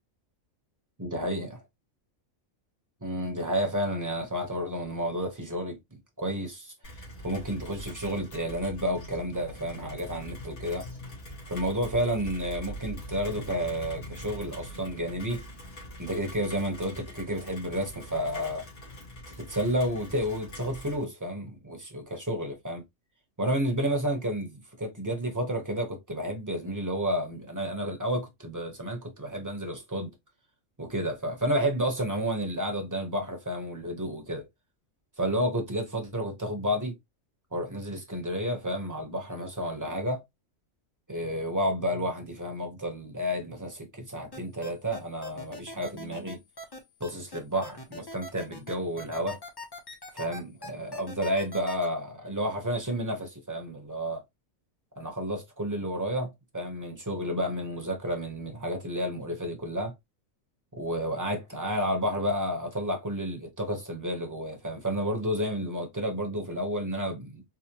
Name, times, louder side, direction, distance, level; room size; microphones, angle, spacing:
voice 1, 1.0-1.5 3.0-6.7 7.2-10.8 11.5-15.4 16.0-18.6 19.4-22.8 23.4-30.1 30.8-34.4 35.2-37.0 37.5-40.2 41.1-46.4 47.0-49.4 50.1-54.2 55.0-59.9 60.7-67.4, equal, 15° right, 0.8 m, -31 dB
Rain, 6.8-21.0, equal, 85° left, 2.2 m, -43 dB
sound 1, 44.3-51.9, left 1 dB, 25° left, 0.6 m, -41 dB
4.9 x 2.1 x 2.8 m
omnidirectional pair, 1.4 m